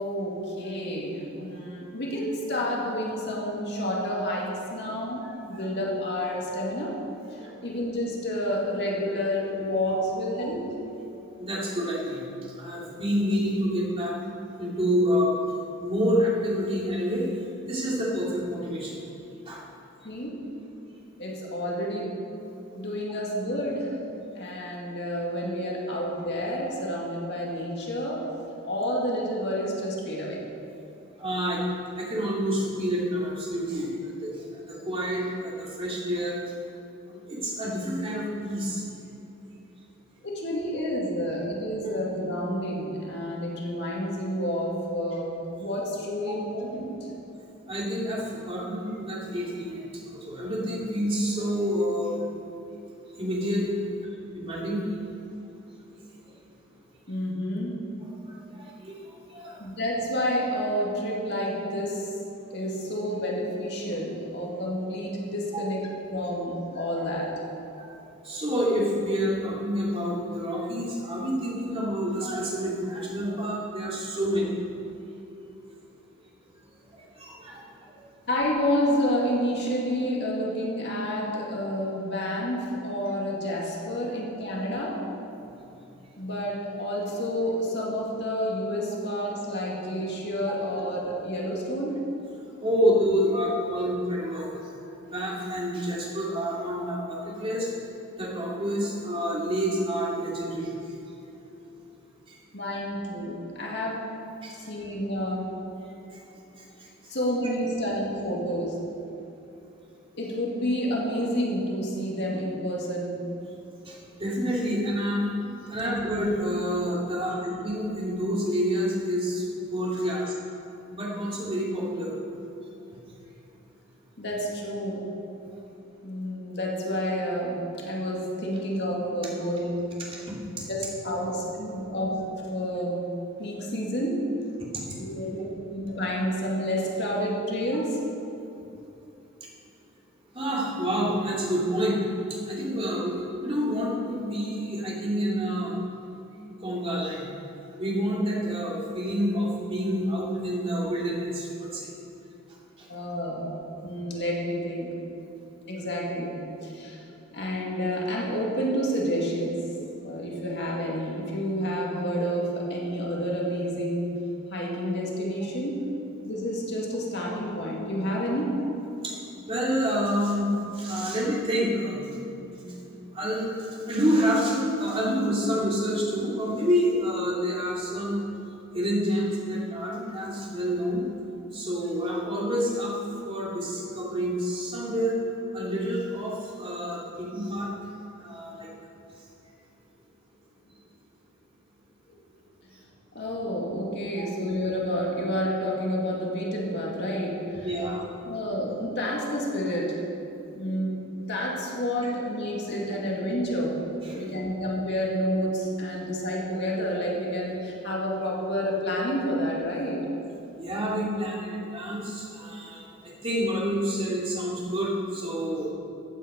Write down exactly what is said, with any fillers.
Okay, mm, we can start doing some shorter hikes now, build up our stamina. Even just uh, regular walks will help. That's a good idea. I've been meaning to get back into uh, more activity anyway. This is the perfect motivation. See, it's already doing us good. And uh, when we are out there surrounded by nature, all the little worries just fade away. I I can almost feel it now. Absolutely, Uh, the, the quiet, uh, the fresh air. It's a different kind of peace. It really is. Uh, it is uh, grounding and it reminds you of uh, what's truly important. I think I've forgotten that lately. So everything feels so uh, immediate and demanding. Hmm. That's why a trip like this is so beneficial, a complete disconnect from all that. So, if we are talking about the Rockies, are we thinking about a specific national park? There are so many. I was uh, initially uh, looking at uh, Banff or Jasper in Canada, but also some of the U S parks like Glacier or Yellowstone. Oh, those are all incredible. Banff and Jasper are on my bucket list. The turquoise uh, lakes are legendary. Mine too. I have seen uh, so many stunning photos. It would be amazing to see them in person. Definitely, and, I'm, and I've heard uh, the hiking in those areas is world class, but also very popular. That's true. Mm, that's why um, I was thinking of uh, going just outside of uh, peak season so that we can find some less crowded trails. Ah, wow, that's a good point. I think uh, we don't want to be hiking in a conga line. We want that uh, feeling of being out in the wilderness, you could say. Uh, mm, let me think. Exactly. And uh, I'm open to suggestions uh, if you have any. If you have heard of any other amazing hiking destination, this is just a starting point. You have any? Well, um, uh, let me think. I'll, I do have some, uh, I'll do some research too. Or maybe uh, there are some hidden gems that aren't as well known. So I'm always up for discovering somewhere a little off uh, the beaten path. Uh, like, Oh, okay. So you're about you are talking about the beaten path, right? yeah, Uh, that's the spirit. Mm, that's what makes it an adventure. We can compare notes and decide together. Like we can have a proper planning for that, right? yeah, we plan in advance. And I think whatever you said, it sounds good. So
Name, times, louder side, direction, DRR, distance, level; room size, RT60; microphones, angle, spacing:
voice 1, 0.0-7.0 7.3-10.7 20.0-20.4 21.2-22.2 22.7-24.0 24.3-28.3 28.6-30.4 40.2-47.0 57.1-57.9 59.6-62.1 62.5-67.3 78.3-85.0 86.2-92.0 102.5-104.0 104.5-105.5 107.1-108.8 110.2-113.2 124.2-125.1 126.0-129.9 130.7-132.2 132.5-133.0 133.4-134.3 135.0-138.0 152.9-153.6 153.8-154.9 155.7-157.0 157.3-159.6 160.0-164.2 164.5-165.9 166.2-168.7 192.1-192.2 193.1-197.7 198.3-200.0 200.5-203.8 204.1-210.0, equal, 55° left, -3 dB, 2.2 m, -29 dB
voice 2, 11.4-12.3 12.6-14.1 14.6-15.4 15.8-17.3 17.7-19.0 19.5-19.6 31.2-31.6 32.0-36.4 37.1-38.8 46.3-46.4 47.7-52.4 53.2-53.7 54.3-54.9 58.2-59.0 59.3-59.6 67.8-67.9 68.2-74.6 77.2-77.6 84.0-84.1 92.6-94.7 95.1-97.7 98.1-100.8 102.3-102.4 104.4-104.6 106.1-106.2 113.8-115.3 115.7-120.3 120.9-122.1 130.3-130.4 140.3-142.0 142.3-145.8 146.6-147.3 147.8-151.9 152.8-152.9 169.0-169.2 169.5-178.2 178.7-181.1 181.5-183.0 183.2-185.2 185.5-187.7 188.2-188.7 194.2-194.3 197.6-198.0 204.0-204.2 210.6-215.7, equal, 25° right, -5 dB, 2.8 m, -28 dB
15.0 x 9.1 x 5.2 m, 2.9 s
head